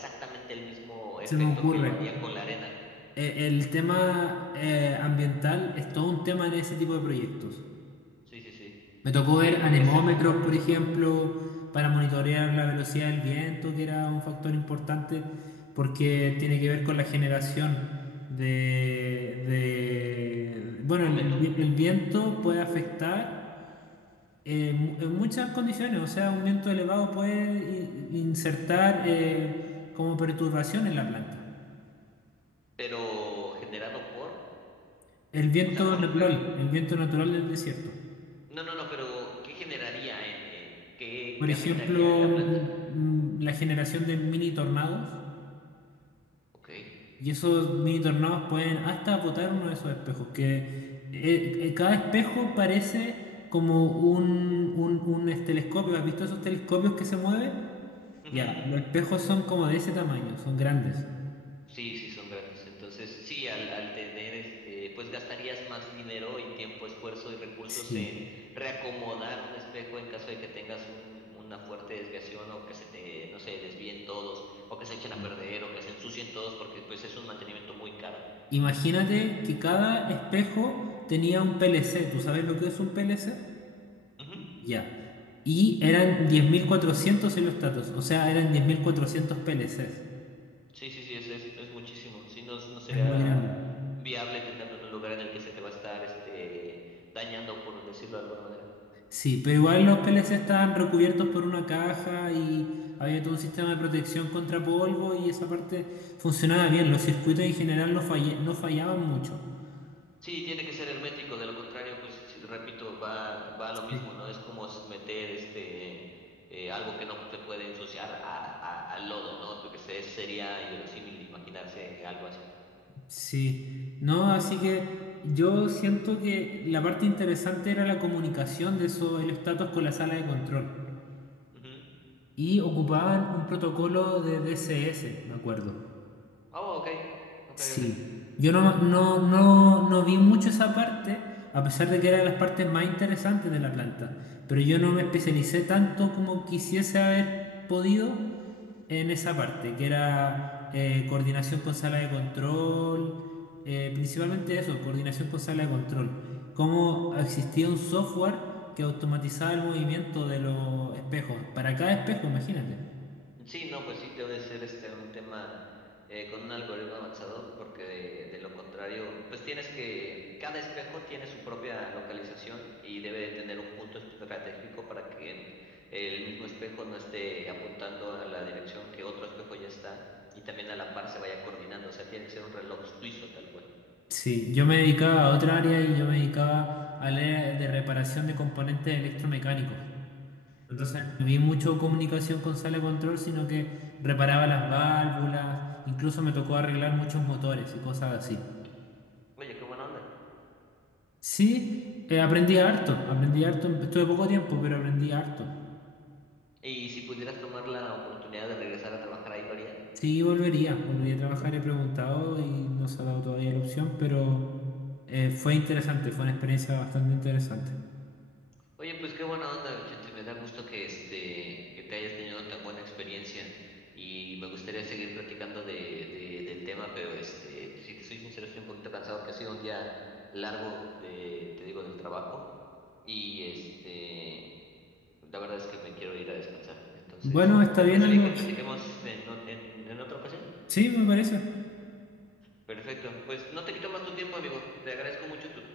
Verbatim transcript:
exactamente el mismo Se me efecto que lo ocurre. había con la arena. Eh, el tema eh, ambiental es todo un tema en ese tipo de proyectos. Sí, sí, sí. Me tocó ver Sí, ese es anemómetros, por ejemplo, para monitorear la velocidad del viento, que era un factor importante porque tiene que ver con la generación de, de- bueno, el, momento. el- el viento puede afectar eh, mu- en muchas condiciones, o sea, un viento elevado puede i- insertar eh, como perturbación en la planta. Pero generado por, El o sea, viento por natural, el viento natural del desierto. no, no, no, pero ¿qué generaría en, en- qué, Por qué afectaría en ejemplo, la planta? mm, mm, la generación de mini tornados, Ok. y esos mini tornados pueden hasta botar uno de esos espejos, que eh, eh, cada espejo parece como un, un, un es- telescopio. ¿Has visto esos telescopios que se mueven? Ujú, Ya, ujú. los espejos son como de ese tamaño, son grandes. Sí, sí, son grandes. Entonces, sí, al, al tener este, pues gastarías más dinero y tiempo, esfuerzo y recursos en Sí, reacomodar un espejo en caso de que tengas un, una fuerte desviación o que se te, no sé, desvíen todos o que se echen a sí. perder o que se ensucien todos porque pues es un mantenimiento muy caro. Imagínate que cada espejo tenía un P L C. ¿Tú sabes lo que es un P L C? Ujú. Ya. Y eran diez mil cuatrocientos helióstatos, o sea, eran diez mil cuatrocientos P L Cs. Sí, sí, sí, es, es, es muchísimo. Sí, no, no Es muy sería grande. viable tenerlo en un lugar en el que se te va a estar este, dañando, por decirlo de alguna manera. Sí, pero igual los P L C estaban recubiertos por una caja y había todo un sistema de protección contra polvo y esa parte funcionaba bien. Los circuitos en general no, falle- no fallaban mucho. Sí, tiene que ser hermético, de lo contrario, pues sí, repito, va, va a lo mismo, ¿no? Sí. Es como s- meter este eh, algo que no se puede ensuciar a, a- al lodo, ¿no? Porque se, sería inverosímil imaginarse algo así. Sí, no, así que yo siento que la parte interesante era la comunicación de esos heliostatos con la sala de control. Ujú. Y ocupaban un protocolo de D C S, me acuerdo. Oh, ok, ok, ok. Sí, yo no, no, no, no vi mucho esa parte, a pesar de que era de las partes más interesantes de la planta, pero yo no me especialicé tanto como quisiese haber podido en esa parte, que era eh, coordinación con sala de control, eh, principalmente eso, coordinación con sala de control. Cómo existía un software que automatizaba el movimiento de los espejos, para cada espejo, imagínate. Sí, no, pues sí, debe ser este un tema eh, con un algoritmo avanzado, porque de, de lo contrario, pues tienes que, cada espejo tiene su propia localización y debe de tener un punto estratégico para que en- el mismo espejo no esté apuntando a la dirección que otro espejo ya está y también a la par se vaya coordinando, o sea, tiene que ser un reloj suizo tal cual. Sí, yo me dedicaba a otra área y yo me dedicaba al área de reparación de componentes electromecánicos. Entonces Ujú. no vi mucho comunicación con sala de control, sino que reparaba las válvulas, incluso me tocó arreglar muchos motores y cosas así. Oye, qué buena onda. Sí, eh, aprendí harto, aprendí harto, estuve poco tiempo, pero aprendí harto. Y si pudieras tomar la oportunidad de regresar a trabajar ahí, ¿lo harías? Sí, volvería, volvería a trabajar, he preguntado y no se ha dado todavía la opción, pero eh, fue interesante, fue una experiencia bastante interesante. Oye, pues qué buena onda, Vicente. Me da gusto que este, que te hayas tenido tan buena experiencia. Y me gustaría seguir platicando de, de, del tema, pero este, si te soy sincero, estoy un poquito cansado, que ha sido un día largo de, te digo, del trabajo. Y este, la verdad es que me quiero ir a descansar. Entonces, Bueno, ¿te está bien, parece bien que Aldo. platiquemos en, ot- en, en otra ocasión? Sí, me parece. Perfecto. Pues no te quito más tu tiempo, amigo. Te agradezco mucho tu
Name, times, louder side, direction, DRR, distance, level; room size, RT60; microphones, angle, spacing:
voice 1, 0.0-1.5 1.7-2.7 8.3-8.7 9.4-10.8 21.0-21.4 32.8-34.3 35.7-36.3 38.5-40.7 41.0-42.5 46.6-46.9 58.2-58.7 61.7-78.2 84.2-84.4 90.7-93.5 94.0-98.6 110.2-116.0 116.5-122.4 131.5-131.8 136.5-137.0 137.6-137.9 163.4-165.6 166.1-180.0 180.5-183.7 190.7-191.0 199.4-200.0 206.6-209.8 218.8-229.9 230.3-232.4 233.0-234.4 235.2-237.4 237.9-240.4 242.7-245.6, left 1 dB, 5° left, -2 dB, 1.0 m, -40 dB
voice 2, 1.3-1.9 3.2-7.6 9.0-11.3 11.7-15.3 15.8-17.8 18.3-23.3 24.5-29.6 29.9-31.4 35.3-37.8 41.4-45.1 47.2-50.6 51.1-53.1 53.5-57.6 58.3-61.0 67.7-68.1 75.1-75.3 78.5-80.8 81.1-83.4 84.6-84.9 85.5-89.9 92.9-93.5 99.1-102.7 103.0-109.4 113.9-114.0 123.1-123.5 124.0-124.9 125.2-130.7 132.4-135.8 137.6-138.0 138.4-141.2 141.5-144.1 144.5-147.3 147.7-148.2 148.9-150.4 150.7-153.1 153.7-156.1 156.6-158.4 158.8-162.8 184.1-186.7 187.0-189.8 190.7-193.7 194.0-195.6 195.9-198.4 201.2-201.7 202.1-205.5 210.0-214.4 215.1-217.7 237.2-238.3 240.7-241.4, left 4 dB, 45° left, 7 dB, 0.4 m, -26 dB
8.5 x 5.1 x 6.1 m, 2.3 s
head